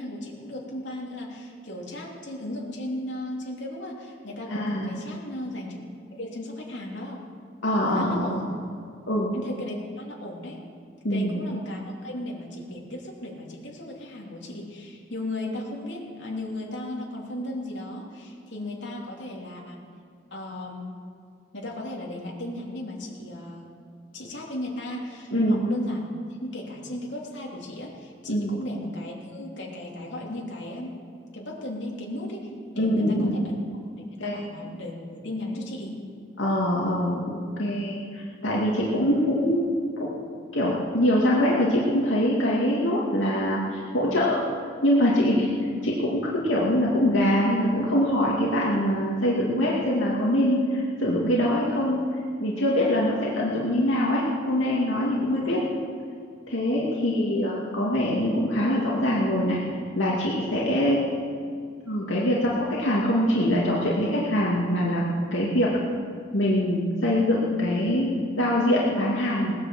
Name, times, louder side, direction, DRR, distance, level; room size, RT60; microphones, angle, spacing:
voice 1, 0.0-5.8 6.1-7.2 7.9-8.4 9.3-10.6 11.1-19.8 20.3-20.9 21.5-23.7 24.1-26.1 26.4-30.9 31.3-33.1 33.4-33.5 34.2-36.0 55.4-55.6, left 1 dB, 65° left, -2 dB, 3.1 m, -36 dB
voice 2, 4.5-4.9 7.6-8.5 9.1-9.3 11.0-11.4 25.3-25.6 28.3-28.5 32.8-33.4 34.2-34.3 36.4-39.6 40.0-40.1 40.5-44.4 44.8-45.5 45.8-52.0 52.4-55.6 56.5-59.6 59.9-61.1 61.9-65.0 65.3-65.8 66.3-69.5, equal, 85° left, -5 dB, 2.4 m, -23 dB
18.5 x 9.8 x 7.7 m, 2.3 s
head